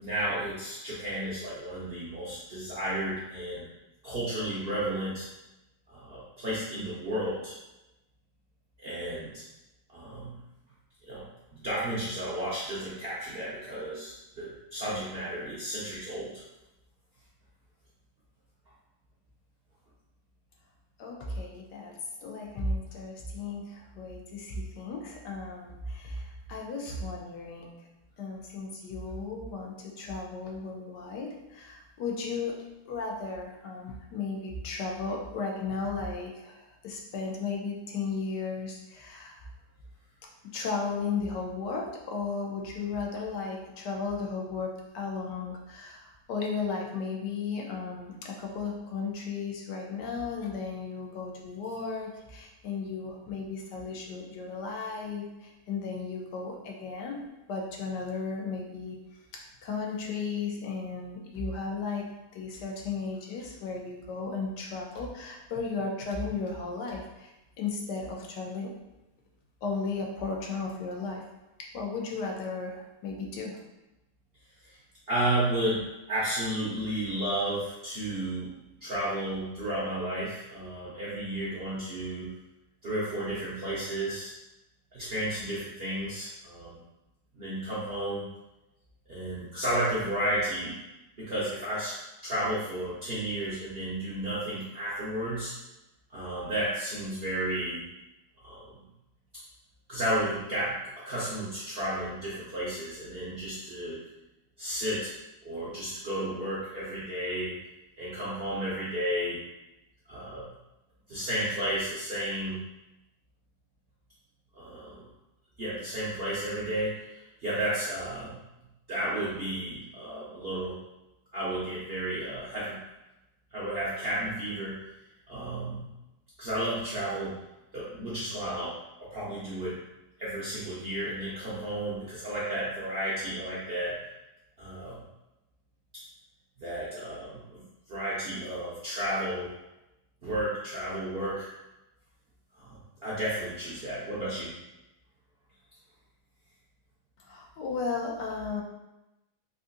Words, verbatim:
Now it's Japan is like one of the most desired and culturally relevant uh, place in the world. And um, you know, documentaries that I watch doesn't capture that because the subject matter is centuries old. Okay, that's like an interesting way to see things. Um, I was wondering, um, since you want to travel worldwide, would you rather um, maybe travel right now, like spend maybe ten years traveling the whole world, or would you rather like travel the whole world along all your life? Maybe um, a couple of countries right now, and then you go to work and you maybe establish your, your life, and then you go again, but to another maybe countries, and you have like these certain ages where you go and travel, but you are traveling your whole life instead of traveling only a portion of your life. What would you rather maybe do? I would absolutely love to travel throughout my life. Um, every year, going to three or four different places, experiencing different things. Um, then come home, and because I like the variety. Because if I s- travel for ten years and then do nothing afterwards, um, that seems very um, because I already got accustomed to traveling different places, and then just to sit or just go to work every day and come home every day, uh, the same place, the same, um, yeah, the same place every day. Yeah, that's uh, that would be uh, a little. I would get very uh, have, I would have cabin fever because I love to travel, the- which is why I'll, I'll probably do it every single year and then come home because I like that variety. I like that uh, that um, variety of travel, work, travel, work. Um, I definitely choose that. What about you? Well, um,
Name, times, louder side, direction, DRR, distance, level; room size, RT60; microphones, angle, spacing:
voice 1, 0.0-3.7 4.0-5.3 5.9-7.6 8.8-9.4 9.9-10.4 11.0-11.3 11.5-16.3 74.7-74.8 75.1-78.5 78.8-82.3 82.8-84.3 84.9-86.8 87.3-88.3 89.1-90.8 91.2-92.0 92.2-95.5 96.1-97.8 98.4-98.7 99.9-100.8 101.0-104.0 104.6-105.1 105.4-107.6 108.0-109.4 110.1-110.5 111.1-112.6 114.5-115.0 115.6-118.4 118.9-120.8 121.3-122.8 123.5-124.8 125.3-125.9 126.4-127.4 127.7-128.7 129.0-129.8 130.2-134.0 134.6-135.0 136.6-139.5 140.2-141.5 142.6-144.5, right 1 dB, 60° right, -8 dB, 0.6 m, -32 dB
voice 2, 21.0-27.7 28.2-32.6 32.9-39.5 40.4-57.2 57.5-59.0 59.3-68.7 69.6-71.2 71.7-73.6 147.2-148.6, left 4 dB, 85° left, 0 dB, 1.2 m, -35 dB
3.7 x 2.5 x 2.5 m, 0.97 s
omnidirectional pair, 1.8 m